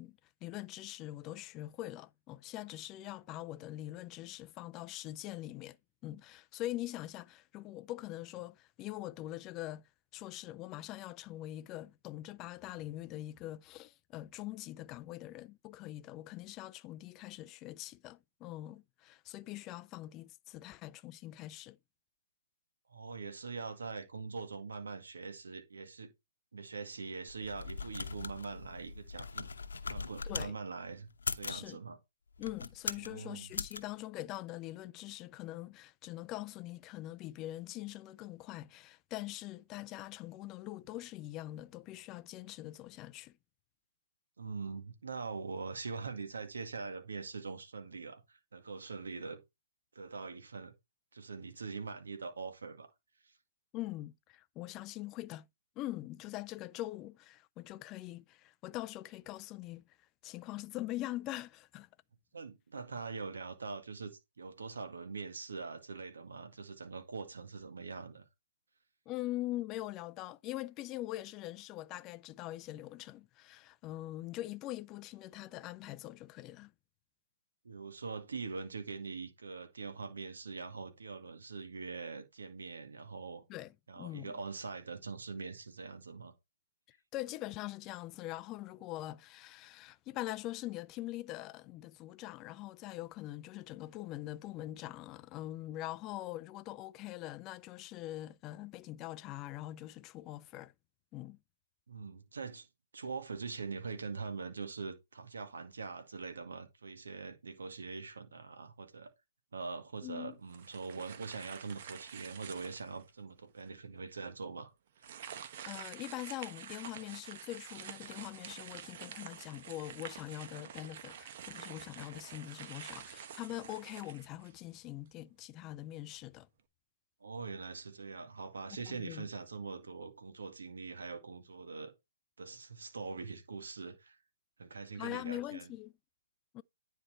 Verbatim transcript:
理论知识我都学会了，哦，现在只是要把我的理论知识放到实践里面。嗯，所以你想一下，如果我不可能说，因为我读了这个硕士，我马上要成为一个懂这八大领域的一个呃中级的岗位的人，不可以的，我肯定是要从低开始学起的。嗯，所以必须要放低姿态，重新开始。哦，也是要在工作中慢慢学习，也是学习也是要一步一步慢慢来，一个脚印慢步慢对，慢来，这样子是。吗？嗯，所以就是说，哦，学习当中给到你的理论知识，可能只能告诉你可能比别人晋升的更快，但是大家成功的路都是一样的，都必须要坚持的走下去。嗯，那我希望你在接下来的面试中顺利了，能够顺利的得到一份就是你自己满意的 offer 吧。嗯，我相信会的。嗯，就在这个周五，我就可以，我到时候可以告诉你情况是怎么样的。那那他有聊到就是有多少轮面试啊之类的吗？就是整个过程是怎么样的？嗯，没有聊到，因为毕竟我也是人事，我大概知道一些流程。嗯，你就一步一步听着他的安排走就可以了。比如说第一轮就给你一个电话面试，然后第二轮是约见面，然后对，然后一个 嗯。on-site 的正式面试这样子吗？对，基本上是这样子。然后，如果一般来说是你的 team leader、你的组长，然后再有可能就是整个部门的部门长，嗯，然后如果都 OK 了，那就是呃背景调查，然后就是出 offer，嗯。嗯，在出出 offer 之前，你会跟他们就是讨价还价之类的吗？做一些 negotiation 啊，或者呃或者嗯说我我想要这么多钱，或者我也想要这么多 benefit，你会这样做吗？呃，一般在我们电话面试最初的那个电话面试，我已经跟他们讲过我想要的 benefit，或者是我想要的薪资是多少，他们 OK，我们才会进行电其他的面试的。哦，原来是这样，好吧，谢谢你分嗯，享这么多工作经历，还有工作的的 story 故事，很开心跟你好呀，没聊天。问题。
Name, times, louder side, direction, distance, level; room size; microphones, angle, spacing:
voice 1, 0.0-5.8 6.0-21.8 30.2-30.5 31.5-31.8 32.4-43.4 53.7-55.5 55.8-59.8 60.2-61.9 69.1-76.7 83.5-84.3 86.9-100.7 101.1-101.4 110.0-110.4 115.7-126.5 128.7-129.3 134.9-136.0 136.5-136.6, left 16 dB, 25° left, 0.4 m, -43 dB
voice 2, 22.9-26.1 26.5-29.5 29.9-32.0 33.0-33.5 44.4-49.4 49.9-50.7 51.1-52.9 53.2-53.3 62.3-68.3 77.6-83.4 83.9-86.3 101.9-102.7 102.9-109.1 109.5-114.7 115.0-115.1 127.2-131.9 132.4-134.2 134.6-135.7, right 4 dB, 80° right, 2.0 m, -43 dB
sound 1, 27.3-30.5 31.1-31.7 32.3-33.1 33.5-33.8, left 4 dB, 80° left, 0.9 m, -40 dB
sound 2, 110.5-113.0 113.6-113.7 115.0-124.8, right 8 dB, 50° right, 1.2 m, -48 dB
9.9 x 4.5 x 4.4 m
hypercardioid pair, 140°, 0 cm